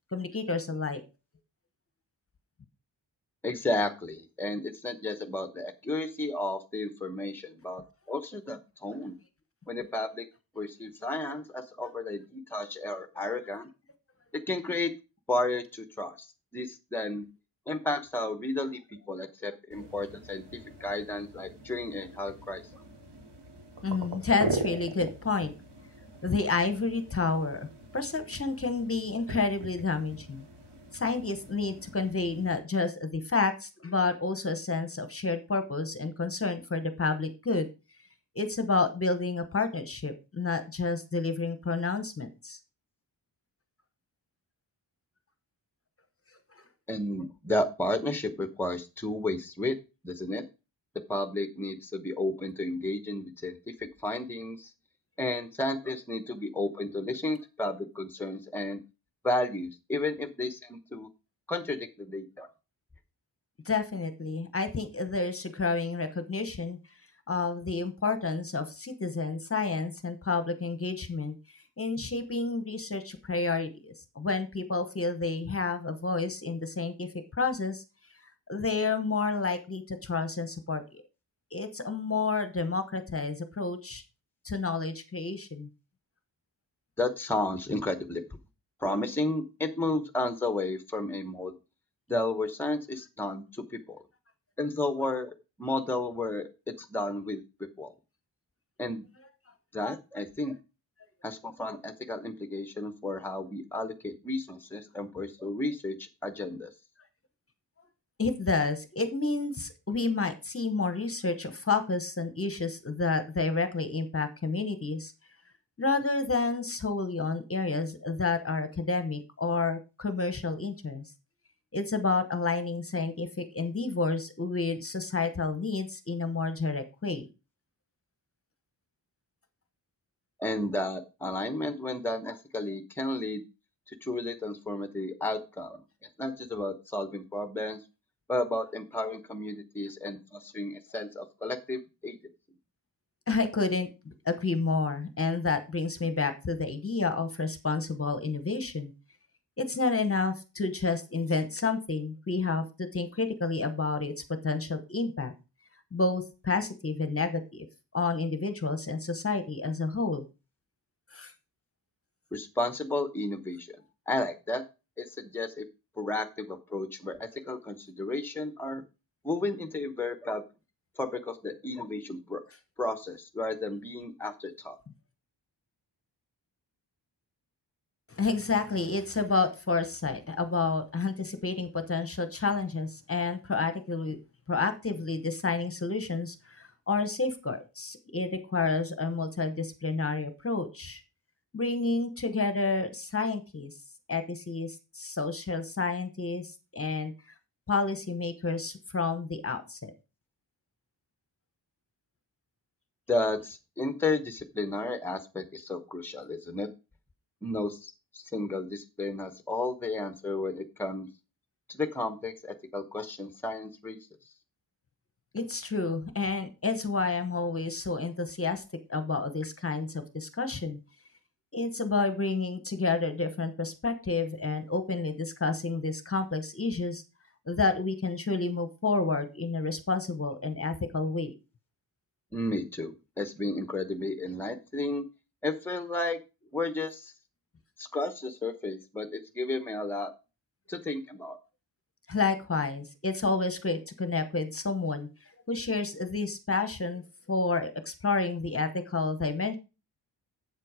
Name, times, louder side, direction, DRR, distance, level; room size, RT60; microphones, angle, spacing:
voice 1, 0.1-1.0 19.8-19.9 23.8-25.5 26.2-27.7 27.9-30.4 30.9-37.7 38.3-42.6 63.7-66.8 67.3-71.4 71.8-77.8 78.5-80.8 81.5-84.0 84.4-85.7 108.2-115.1 115.8-121.0 121.7-127.3 143.3-143.9 144.2-148.9 149.6-154.1 154.4-155.3 155.9-157.7 157.9-160.2 161.1-161.3 178.1-184.2 184.5-191.0 191.5-193.7 194.1-197.1 197.7-199.9 215.3-218.6 218.9-220.8 221.5-227.0 227.5-231.3 242.1-245.1 245.5-247.0 247.3-249.6, left 4 dB, 30° left, 9 dB, 0.9 m, -30 dB
voice 2, 3.4-7.8 8.1-9.1 9.7-10.2 10.6-13.7 14.3-14.9 15.3-16.3 16.5-17.2 17.7-22.6 46.9-49.8 50.0-50.4 51.1-54.7 55.2-58.8 59.2-61.1 61.5-62.5 87.0-88.2 88.8-91.5 92.1-94.0 94.6-95.3 95.6-96.5 96.8-97.4 97.8-97.9 98.8-99.0 99.7-100.5 101.2-106.7 130.4-133.4 133.9-135.8 136.2-137.8 138.3-142.2 162.3-163.7 164.1-164.6 165.0-165.6 166.0-168.8 169.2-170.4 171.0-172.4 172.8-174.8 203.1-206.7 207.4-211.1 211.7-214.0 232.3-235.0 235.4-236.2 236.5-237.1 237.8-240.1 240.7-241.4, left 2 dB, 5° left, 9 dB, 0.9 m, -33 dB
sound 1, 19.7-32.6, right 2 dB, 60° right, 2.6 m, -41 dB
8.1 x 7.6 x 4.8 m, 0.29 s
wide cardioid pair, 180°, 45 cm